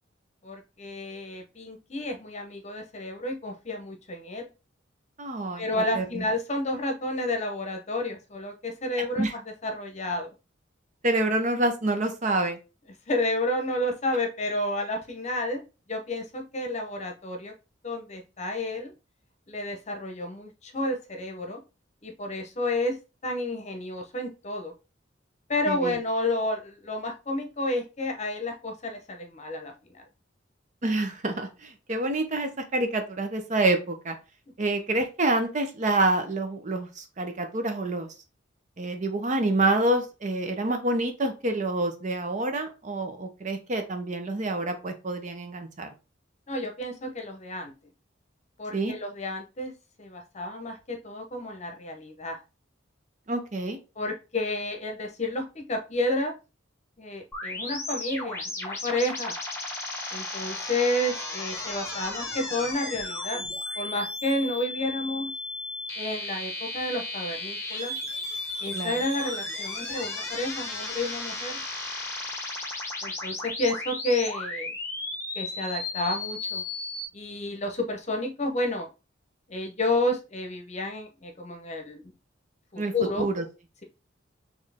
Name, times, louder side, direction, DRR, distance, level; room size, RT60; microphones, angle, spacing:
voice 1, 0.4-4.5 5.6-9.3 9.6-10.3 13.1-15.6 15.9-17.5 17.8-18.9 19.5-21.6 22.0-23.0 23.2-24.7 25.5-30.0 46.5-47.7 48.6-49.7 50.0-52.4 54.0-56.3 57.0-59.3 60.1-63.4 63.8-65.3 66.0-68.0 68.6-71.5 73.0-74.7 75.3-76.6 77.1-78.9 79.5-82.1 82.7-83.3, left 1 dB, 35° left, 4 dB, 0.9 m, -30 dB
voice 2, 5.2-6.2 9.2-9.3 11.0-12.6 25.7-26.0 30.8-34.2 34.6-38.1 38.8-45.9 48.7-49.0 53.3-53.8 68.7-68.9 82.8-83.4, right 2 dB, 40° right, 6 dB, 0.7 m, -27 dB
sound 1, 57.3-77.0, left 2 dB, 15° left, 1.1 m, -34 dB
4.3 x 3.2 x 3.5 m, 0.30 s
head